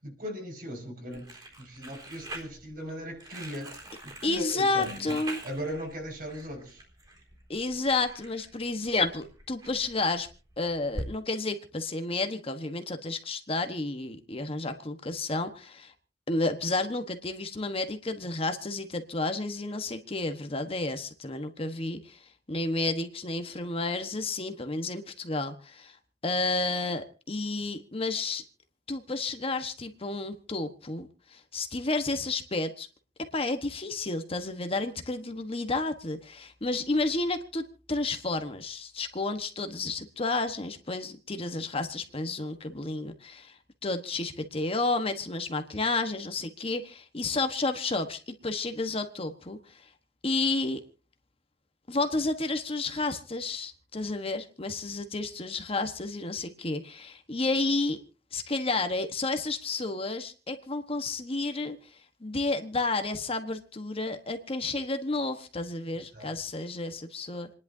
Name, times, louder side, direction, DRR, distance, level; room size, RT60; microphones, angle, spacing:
voice 1, 0.0-3.8 4.0-6.8 66.1-66.3, equal, 55° right, 1 dB, 5.4 m, -39 dB
Crumpling crinkling, 1.1-11.1, right 1 dB, 25° right, 4.0 m, -44 dB
voice 2, 4.2-5.4 7.5-10.3 10.6-15.9 16.3-22.2 22.5-26.0 26.2-28.4 28.9-32.9 33.3-43.5 43.8-49.6 50.2-50.8 51.9-58.0 58.3-61.8 62.2-67.5, left 3 dB, 35° left, 7 dB, 1.3 m, -31 dB
28.5 x 11.0 x 2.8 m, 0.37 s
head